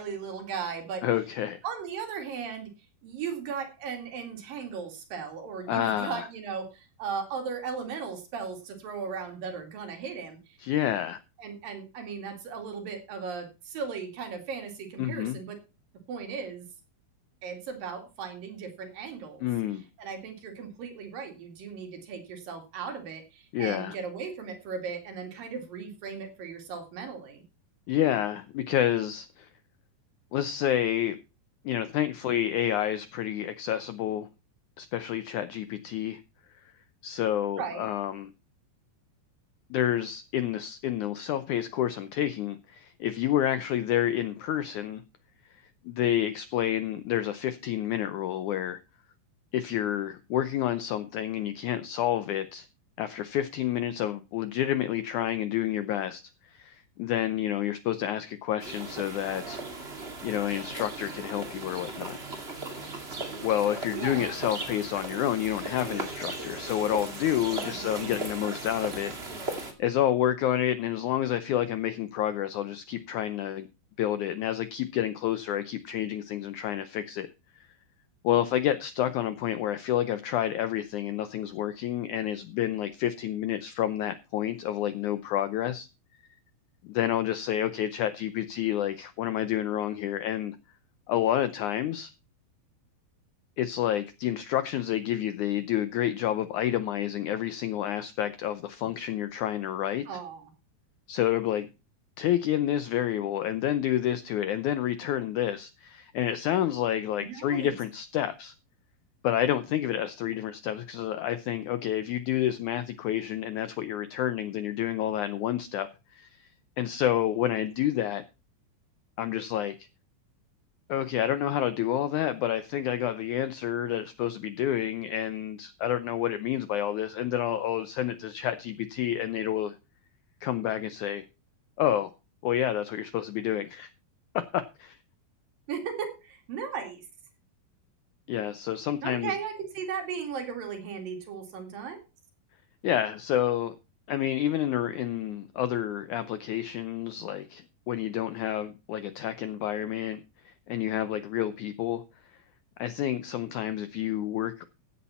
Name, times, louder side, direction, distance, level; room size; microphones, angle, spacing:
voice 1, 0.0-1.1 1.6-2.7 3.0-10.6 11.4-15.6 16.1-16.6 17.4-19.5 20.0-27.4 37.6-37.9 63.9-64.4 67.7-68.3 100.1-100.5 107.2-107.7 135.7-137.0 139.0-142.0, right 6 dB, 65° right, 4.0 m, -37 dB
voice 2, 1.0-1.6 5.7-6.3 10.6-11.2 15.0-15.4 19.4-19.9 23.5-24.0 27.9-29.5 30.3-31.2 31.7-34.3 34.8-36.2 37.0-38.3 39.7-45.0 45.9-48.8 49.5-52.7 53.0-59.6 60.2-62.2 63.4-69.1 69.4-73.7 74.0-77.3 78.2-85.9 86.8-90.6 91.1-92.1 93.6-100.0 101.1-101.7 102.2-108.5 109.2-116.5 116.8-118.2 119.2-119.7 120.9-129.8 130.4-131.2 131.8-132.1 132.4-133.9 134.4-135.0 138.3-139.4 142.8-143.8 144.1-152.0 152.8-154.6, left 11 dB, 80° left, 1.7 m, -29 dB
sound 1, 58.6-69.7, right 2 dB, 20° right, 1.8 m, -37 dB
15.5 x 8.5 x 4.3 m
omnidirectional pair, 4.3 m